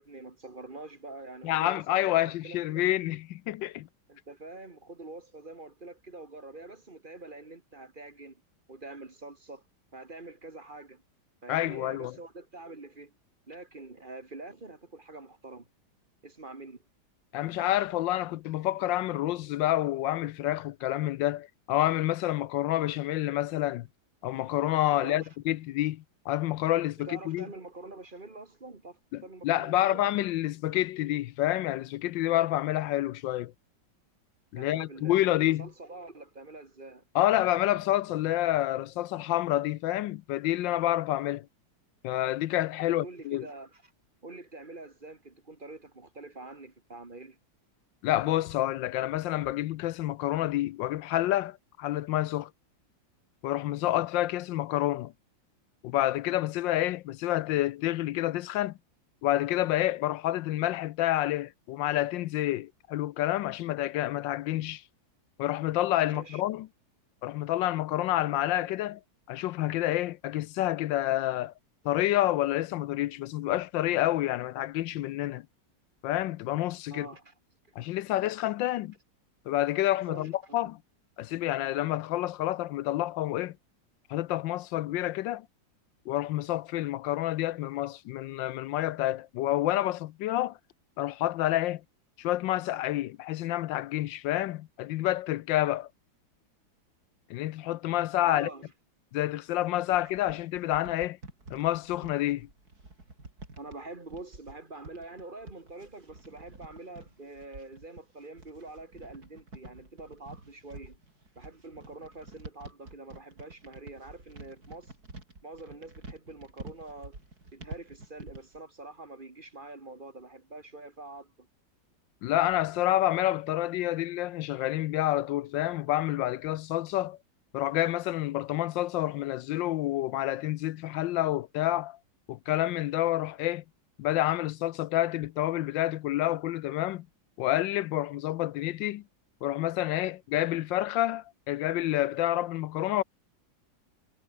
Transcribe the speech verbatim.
ابني ما تصغرناش بقى يعني، يا خد عم الوصفه ايوه يا زي ما شيف قلت لك. شربين. انت فاهم، خد الوصفه زي ما قلت لك كده وجرب. هي بس متعبه لان انت هتعجن وتعمل صلصه، فهتعمل كذا حاجه، فاهمني ايوه يعني. بص ايوه. هو ده التعب اللي فيه، لكن آه، في الاخر هتاكل حاجه محترمه. اسمع مني. انا مش عارف والله، انا كنت بفكر اعمل رز بقى واعمل فراخ والكلام من ده، او اعمل مثلا مكرونه بشاميل مثلا، او مكرونه اللي هي تعرف السباجيتي دي، عارف المكرونه الاسباجيتي بتعرف دي؟ تعمل مكرونه بشاميل اصلا؟ بتعرف تعمل لا مكرونه بعرف بشاميل؟ اعمل الاسباجيتي دي، فاهم يعني الاسباجيتي دي بعرف اعملها حلو شويه، اللي هي يعني بال... الطويله دي. بالصلصه بقى ولا بتعملها ازاي؟ اه لا بعملها بصلصه، اللي هي الصلصه الحمراء دي فاهم، فدي اللي انا بعرف اعملها، فدي كانت طب ما حلوه تقول لي كتير. كده، قول لي بتعملها ازاي، يمكن تكون طريقتك مختلفه عني في في عمايلها. لا بص هقول لك، انا مثلا بجيب كاس المكرونه دي واجيب حله حله ميه سخنه، واروح مسقط فيها كيس المكرونه، وبعد كده بسيبها ايه، بسيبها ت- تغلي كده تسخن، وبعد كده بقى ايه بروح حاطط الملح بتاعي عليها ومعلقتين زيت، حلو الكلام عشان ما تعج- ما تعجنش، واروح مطلع ماشي. المكرونه، اروح مطلع المكرونه على المعلقه كده، اشوفها كده ايه، اجسها كده طريه ولا لسه ما طريتش، بس ما تبقاش طريه قوي يعني ما تعجنش مننا، فاهم تبقى نص كده، اه. عشان لسه هتسخن تاني. فبعد كده اروح فاهمك اه. مطلعها، اسيب يعني لما تخلص خلاص اروح مطلعها وايه، حاططها في مصفى كبيره كده، واروح مصفي المكرونه ديت من المصف من من الميه بتاعتها، و- وانا بصفيها اروح حاطط عليها ايه، شويه ميه ساقعين بحيث انها ما تعجنش، فاهم ادي بقى التركيبه بقى، ان انت تحط ميه ساقعه عليها، اه. زي تغسلها بميه ساقعه كده عشان تبعد عنها ايه الميه السخنه دي. انا بحب، بص بحب اعملها يعني قريب من طريقتك، بس بحب اعملها ب- زي ما الطليان بيقولوا عليها كده الدنتي، يعني بتبقى بتعض شويه. بحب المكرونه فيها سنه عضه كده، ما بحبهاش مهريه. انا عارف ان في مصر معظم الناس بتحب المكرونه تتهري في السلق، بس انا بصراحه ما بيجيش معايا الموضوع ده، بحبها شويه فيها عضه. لا انا الصراحه بعملها بالطريقه دي، دي اللي احنا شغالين بيها على طول فاهم، وبعمل بعد كده الصلصه، بروح جايب مثلا برطمان صلصه واروح منزله ومعلقتين زيت في حله وبتاع والكلام من ده، واروح ايه بدأ عامل الصلصه بتاعتي بالتوابل بتاعتي كلها وكله تمام، واقلب واروح مظبط دنيتي، واروح مثلا ايه جايب الفرخه، جايب ال- بتاع رب المكرونه،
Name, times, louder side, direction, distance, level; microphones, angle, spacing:
voice 1, 0.0-2.8 4.1-8.4 8.7-9.6 9.9-11.0 11.4-13.1 13.5-15.7 16.2-16.8 24.9-25.3 27.0-30.1 34.6-37.0 42.8-43.9 44.2-47.4 66.0-66.4 76.9-77.3 80.1-80.7 98.2-98.7 99.9-100.0 103.6-111.0 111.4-114.9 115.4-117.2 117.5-121.5, right 2 dB, 25° right, 1.9 m, -45 dB
voice 2, 1.4-3.9 11.5-12.1 17.3-23.9 24.2-27.4 29.1-33.5 34.5-35.7 37.1-41.5 42.0-43.5 48.0-52.5 53.4-55.1 55.8-58.8 59.2-64.8 65.4-66.7 67.2-69.0 69.3-71.5 71.8-75.5 76.0-77.1 77.8-78.9 79.5-80.8 81.2-83.6 84.1-85.5 86.1-90.6 91.0-91.8 92.2-95.9 97.3-98.5 99.1-101.2 101.5-102.5 122.2-127.2 127.5-132.0 132.3-133.6 134.0-137.1 137.4-139.0 139.4-143.0, left 14 dB, 80° left, 1.3 m, -28 dB
sound 1, 99.5-118.6, right 2 dB, 50° right, 6.1 m, -48 dB
omnidirectional pair, 2.0 m